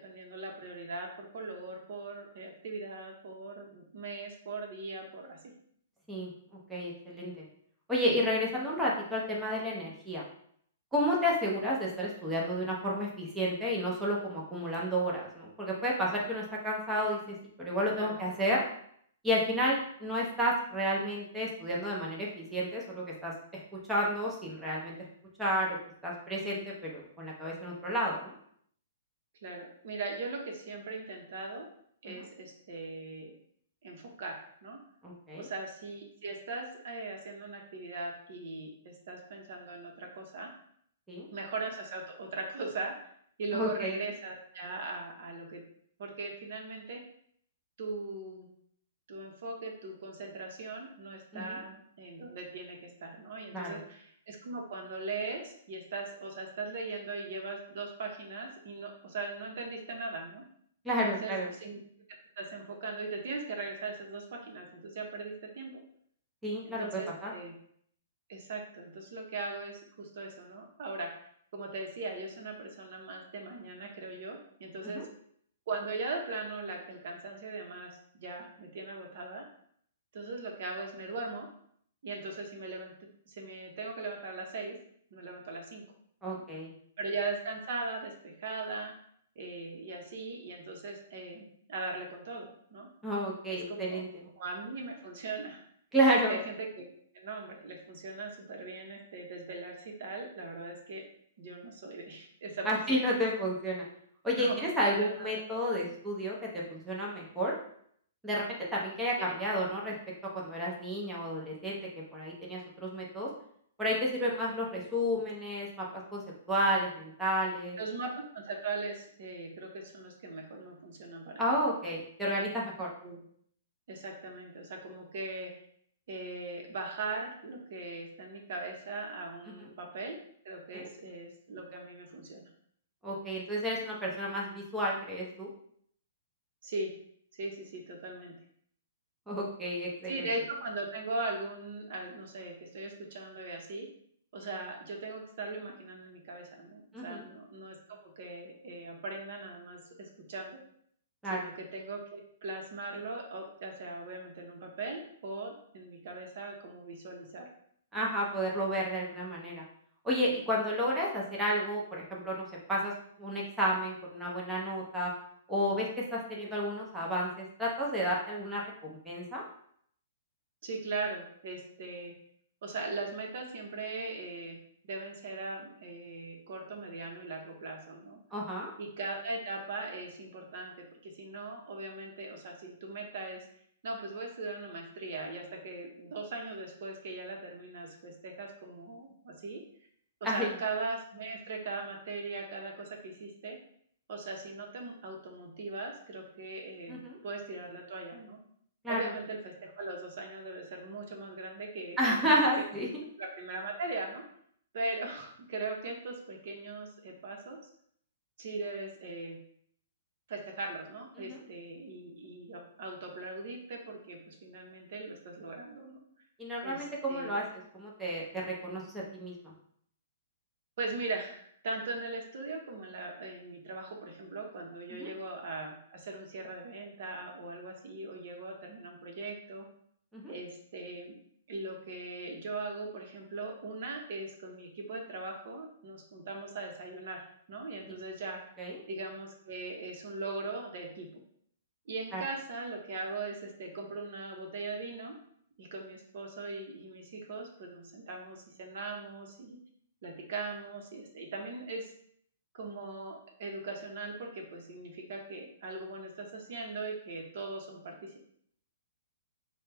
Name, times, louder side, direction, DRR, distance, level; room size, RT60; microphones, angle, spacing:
voice 1, 0.0-5.4 18.0-18.2 29.4-31.7 32.0-33.3 33.8-34.8 35.4-40.5 41.3-42.9 43.4-45.6 46.0-47.0 47.8-48.5 49.1-60.4 61.0-61.8 62.4-65.7 66.6-67.5 68.3-71.1 71.5-75.0 75.7-79.4 80.1-81.5 82.0-84.7 85.1-85.8 86.3-86.4 87.0-88.9 89.4-92.9 93.5-94.0 94.4-95.6 96.1-96.9 97.1-101.0 101.4-102.7 103.0-103.1 104.4-105.3 109.2-109.5 117.8-121.5 123.0-123.2 123.9-125.5 126.1-130.2 130.4-132.5 136.6-136.9 137.4-138.3 140.1-143.9 144.3-150.6 151.2-157.5 170.6-172.1 172.6-174.6 174.8-178.2 178.8-183.5 183.8-189.6 190.2-193.6 194.1-198.4 198.9-202.6 203.2-204.2 204.7-207.6 208.4-209.4 210.3-216.0 216.6-217.5 220.8-229.7 230.3-231.2 231.5-238.4 238.9-241.1 241.9-245.1 245.6-249.6 250.0-251.9 252.5-258.2, right 3 dB, 60° right, 1 dB, 0.8 m, -40 dB
voice 2, 6.7-7.4 7.9-10.2 10.9-18.6 19.2-23.3 23.9-24.9 25.4-25.7 26.0-28.4 32.1-32.2 35.0-35.5 41.1-41.3 43.5-44.0 51.3-51.6 53.5-53.8 60.8-61.5 66.4-67.3 74.9-75.1 86.2-86.7 93.0-94.1 95.9-96.3 102.6-103.9 104.2-107.6 108.2-109.9 110.4-111.8 112.1-113.3 113.8-116.2 116.5-117.8 121.4-122.9 130.7-130.9 133.0-135.5 139.3-140.2 146.9-147.3 151.2-151.5 157.9-159.6 160.0-162.9 163.2-165.1 165.5-169.4 178.3-178.7 190.2-190.5 196.9-197.2 198.8-199.0 202.0-203.0 211.2-211.4 216.4-217.4 217.7-218.2 218.6-219.3 224.9-225.1 230.1-230.3 238.6-238.8 242.1-242.2, equal, 5° right, -5 dB, 0.6 m, -31 dB
3.2 x 2.2 x 3.3 m, 0.63 s
hypercardioid pair, 155°, 0 cm